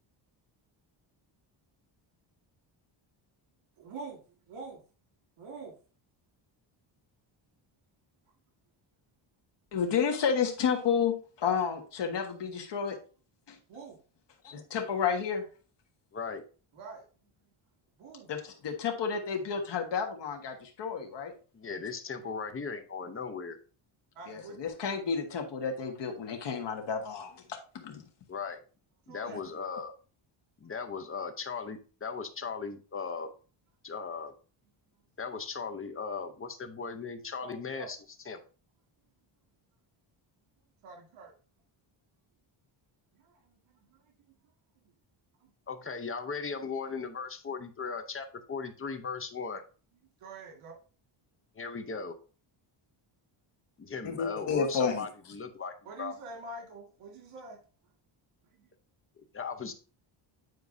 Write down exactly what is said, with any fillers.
Woo, woo, woo. Did it say this temple um shall never be destroyed? Woo. This temple right here. Right. Right. Woo. The the temple that they built out of Babylon got destroyed, right? Yeah, this temple right here ain't going nowhere. Yeah, so this can't be the temple that they built when they came out of Babylon. Right. That was uh that was uh Charlie that was Charlie uh uh that was Charlie uh what's that boy's name? Charlie Manson's temple. Charlie Kirk. Okay, y'all ready? I'm going into verse forty-three, or chapter forty-three, verse one. Go ahead, go. Here we go. Yeah, uh, or somebody to look like. What did you say, Michael? What did you say? I was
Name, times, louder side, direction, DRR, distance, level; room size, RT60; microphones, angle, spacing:
voice 1, 3.8-4.2 4.5-4.8 5.4-5.7 13.7-14.0 14.5-14.6 16.7-17.0 18.0-18.3 22.2-22.3 24.2-24.5 29.1-29.4 37.4-37.5 37.8-37.9 40.8-41.3 50.2-50.7 55.9-57.6, right 3 dB, 90° right, 1 dB, 2.0 m, -45 dB
voice 2, 9.7-13.0 13.5-13.6 14.4-15.4 18.3-21.3 24.3-27.6 27.8-28.0 29.3-29.4 54.0-55.0, left 6 dB, 55° left, 3 dB, 1.6 m, -31 dB
voice 3, 16.1-16.4 21.5-23.6 28.3-28.6 29.1-29.9 30.6-33.3 33.8-34.3 35.2-38.0 38.2-38.4 45.7-49.6 51.6-52.1 53.8-56.2 59.3-59.7, left 5 dB, 25° left, 7 dB, 0.7 m, -37 dB
9.4 x 4.6 x 2.6 m, 0.37 s
cardioid pair, 140°, 49 cm